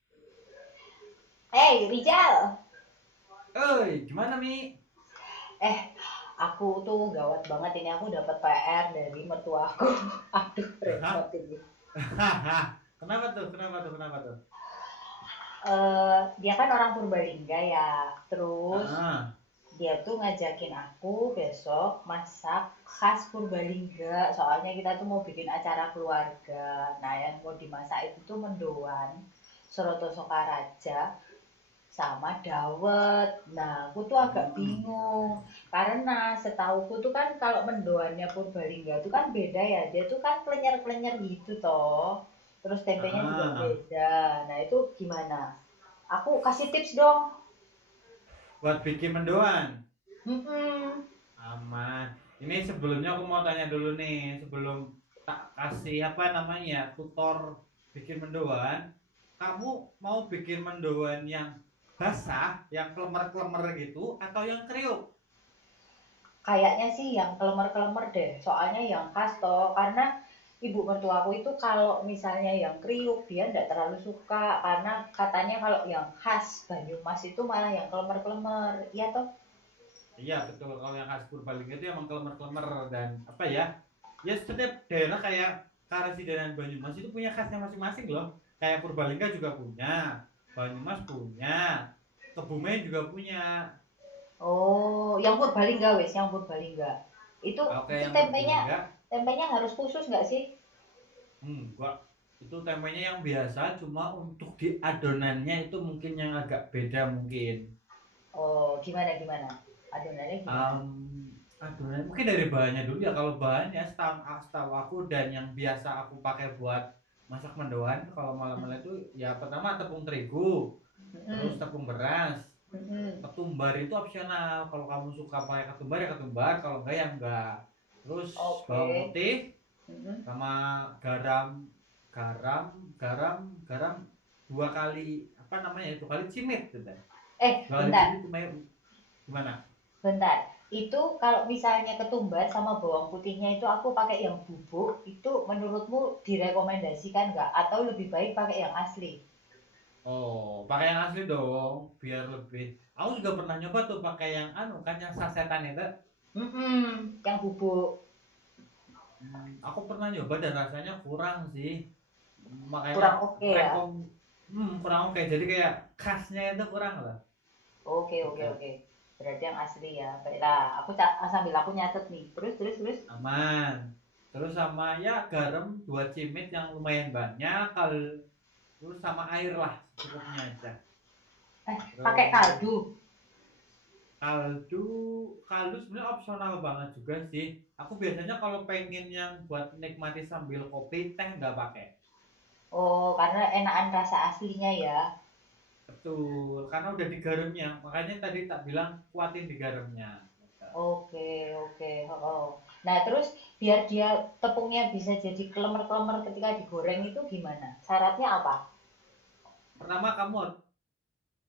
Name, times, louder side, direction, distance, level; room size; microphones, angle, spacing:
voice 1, 0.5-1.1 1.5-2.6 3.3-3.4 5.1-11.4 11.9-12.0 14.5-18.9 19.7-29.2 29.8-31.1 32.0-42.2 42.6-45.5 46.0-47.4 50.2-51.0 66.4-70.2 70.6-79.3 92.2-92.3 94.1-97.8 98.1-98.7 99.1-100.5 108.3-109.5 109.9-110.7 118.7-118.8 121.1-121.6 122.7-123.3 128.4-129.1 129.9-130.2 137.4-138.1 140.0-145.0 145.2-149.2 156.3-157.9 162.9-163.8 167.9-168.8 169.2-173.0 180.2-180.7 181.7-182.9 192.7-195.1 200.7-202.5 202.8-208.6, left 1 dB, 15° left, 0.8 m, -29 dB
voice 2, 3.5-4.7 10.9-11.2 11.9-12.7 13.0-14.3 18.7-19.3 34.3-34.8 43.1-43.7 48.3-49.8 51.4-54.9 55.3-57.5 57.9-58.9 59.4-61.5 62.0-65.0 80.2-83.7 84.2-85.6 85.9-88.3 88.6-90.2 90.6-91.8 92.4-93.7 97.7-98.8 101.4-102.0 102.5-107.7 110.5-111.4 111.6-116.8 117.3-120.7 121.3-122.4 123.4-127.6 128.0-129.5 130.3-131.7 132.1-134.1 134.5-135.2 135.5-137.0 137.7-138.6 139.3-139.6 150.0-152.7 153.0-155.9 159.2-161.8 162.4-163.1 163.5-164.0 164.5-167.1 168.4-168.6 173.1-173.9 174.3-178.2 178.8-179.8 180.0-180.8 182.0-182.6 184.2-187.5 187.8-191.9 196.0-200.2 200.6-200.8 209.8-210.5, right 1 dB, 45° right, 0.9 m, -32 dB
3.1 x 2.4 x 2.7 m
head